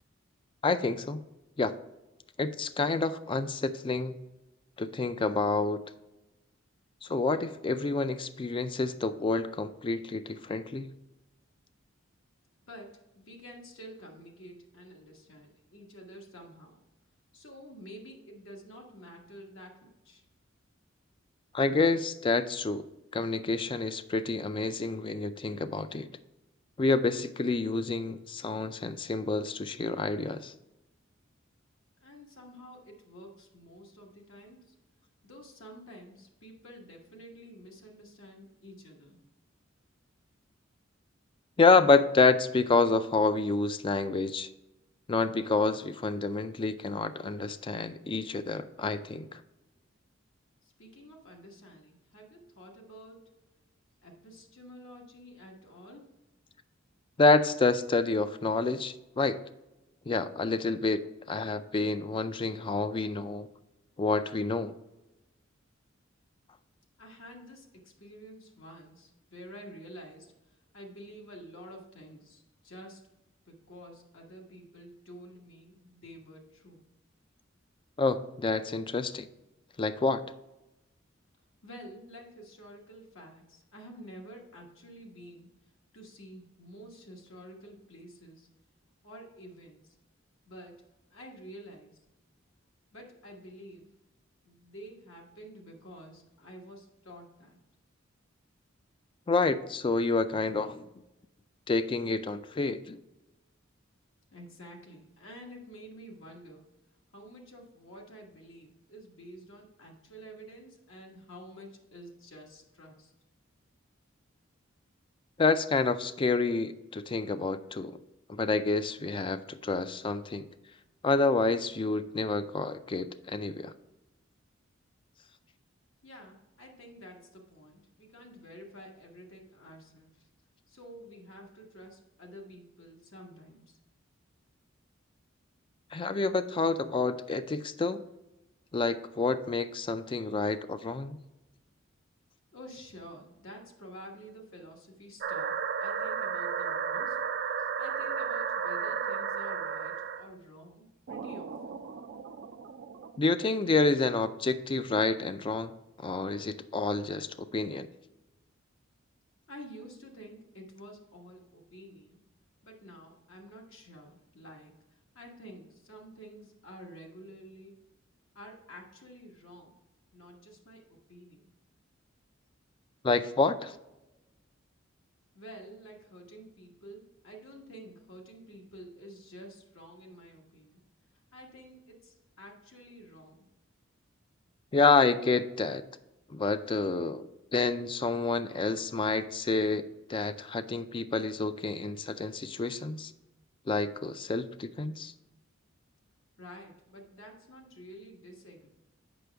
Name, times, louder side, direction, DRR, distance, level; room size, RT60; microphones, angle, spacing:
voice 1, 0.6-1.2 1.6-1.7 2.4-4.2 4.8-5.8 7.0-10.9 21.5-22.8 23.1-26.1 26.8-30.5 41.6-44.5 45.1-49.4 57.2-59.4 60.1-63.5 64.0-64.7 78.0-79.3 79.8-80.2 99.3-100.9 101.7-103.0 115.4-118.0 118.3-120.5 121.0-123.7 135.9-138.0 138.7-141.2 153.2-155.7 156.0-157.9 173.0-173.7 184.7-185.8 186.3-189.8 190.1-193.1 193.7-195.1, left 3 dB, 25° left, 13 dB, 0.4 m, -28 dB
voice 2, 12.6-16.8 17.3-20.2 32.0-34.7 35.2-39.2 50.6-53.3 54.0-56.1 67.0-73.0 73.4-76.8 81.6-85.6 85.9-88.5 89.0-90.0 90.5-92.0 92.9-93.9 94.4-97.6 104.3-106.7 107.1-113.1 126.0-130.3 130.7-133.8 142.5-147.2 147.5-151.8 159.5-162.2 162.6-167.7 168.3-169.8 170.1-171.5 175.3-180.8 181.3-183.5 196.4-198.7, equal, 75° left, 0 dB, 1.3 m, -49 dB
sound 1, 145.2-150.3 151.1-153.5, right 7 dB, 55° right, 0.4 m, -34 dB
7.8 x 5.9 x 3.4 m, 0.98 s
head